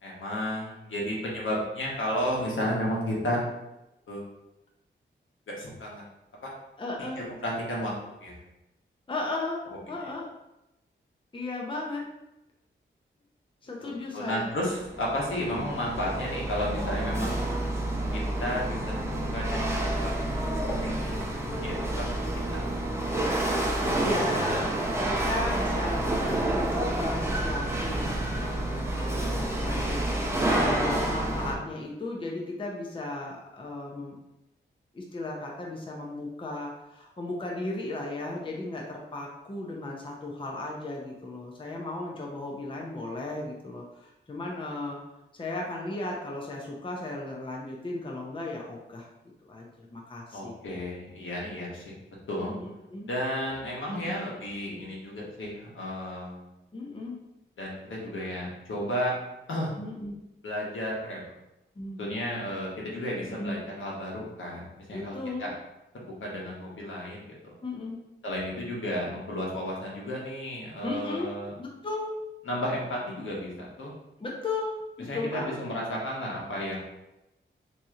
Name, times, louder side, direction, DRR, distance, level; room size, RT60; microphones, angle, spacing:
voice 1, 0.0-3.4 4.1-4.2 5.5-6.1 6.4-6.5 7.0-7.9 8.2-8.4 13.8-17.4 18.1-18.8 19.1-20.1 20.4-21.2 21.5-22.2 22.5-22.9 50.3-52.0 52.3-52.5 53.0-56.5 57.6-59.1 59.5-59.7 60.4-61.2 62.0-65.5 65.9-67.5 68.2-71.5 72.4-73.9 75.1-76.8, equal, 80° left, -4 dB, 1.1 m, -33 dB
voice 2, 6.8-7.3 9.1-10.3 11.3-12.1 13.6-14.5 15.6-15.7 17.0-17.3 21.6-21.9 24.0-26.1 26.5-34.2 34.9-45.0 45.3-49.1 49.5-50.6 52.6-53.1 53.9-54.2 54.6-54.9 56.7-57.2 59.8-60.1 61.8-62.0 63.3-63.6 64.9-65.5 67.6-68.0 70.8-71.3 71.6-72.1 74.2-75.6, left 2 dB, 25° left, -1 dB, 0.6 m, -35 dB
Chatter / Hiss / Rattle, 14.6-31.5, right 1 dB, 15° right, 0.7 m, -29 dB
3.0 x 2.7 x 3.6 m, 0.92 s
wide cardioid pair, 90°, 20 cm